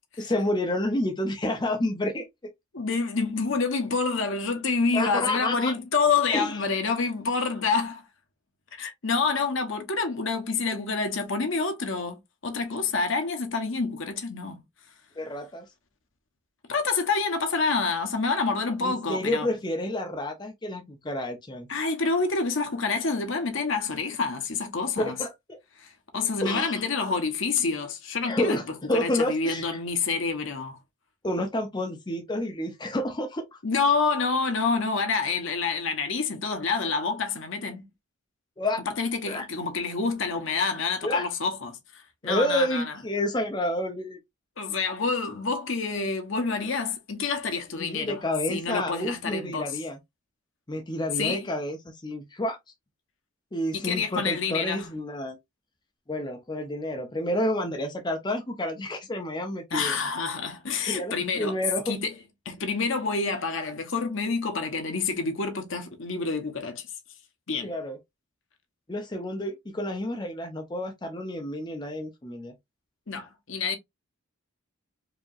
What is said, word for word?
Se murieron los niñitos de hambre. No me importa, pero yo estoy viva. Se van a morir todos de hambre, no me importa. No, no, una, ¿por qué una, una piscina de cucarachas? Poneme otro. Otra cosa. Arañas está bien, cucarachas no. De ratas. Ratas está bien, no pasa nada. O sea, me van a morder un poco, ¿En serio pero. prefieres las ratas que las cucarachas? Ay, pero vos viste lo que son las cucarachas, se pueden meter en las orejas y esas cosas. O sea, se me van a meter en los orificios. Yo no quiero después cucarachas Unos, viviendo en mi cerebro. unos tamponcitos y listo. No, no, no, no. Ahora, en, en la, en la nariz, en todos lados, en la boca se me meten. Aparte, viste que, que como que les gusta la humedad, me van a tocar los ojos. No, no, no, Ay, no. qué desagradable. O sea, vos, vos que vos lo harías, ¿en qué gastarías tu De dinero si no lo cabeza, podés uff, gastar me en vos? tiraría. Me tiraría de ¿Sí? cabeza así. ¡fua! Y ¿Y qué sin harías con el protectores dinero? y sin nada. Bueno, con el dinero. Primero me mandaría a sacar todas las cucarachas que se me hayan metido. Primero, Primero, primero. quite- primero voy a pagar al mejor médico para que analice que mi cuerpo está libre de cucarachas. Bien. Claro. Lo segundo, y con las mismas reglas, no puedo gastarlo ni en mí ni en nadie de mi familia. No, y nadie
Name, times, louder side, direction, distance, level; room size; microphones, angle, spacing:
voice 1, 0.2-2.3 4.9-5.7 6.3-6.7 15.2-15.7 18.8-21.7 25.0-25.6 26.4-26.8 28.2-29.8 31.2-33.6 38.6-38.8 39.3-39.4 41.0-41.3 42.2-44.2 47.8-50.0 50.7-52.6 53.5-55.4 56.1-60.0 60.9-61.9 67.6-68.0 68.9-72.5, left 1 dB, 20° left, 0.6 m, -29 dB
voice 2, 2.7-8.0 8.7-14.6 16.7-19.5 21.7-25.2 25.8-28.6 28.9-30.8 33.6-37.9 39.0-43.0 44.6-48.2 48.5-49.8 51.2-51.5 53.7-54.9 59.7-61.6 61.9-62.1 62.4-66.9 67.5-67.7 73.1-73.7, left 4 dB, 55° left, 1.0 m, -28 dB
4.7 x 2.9 x 2.5 m
head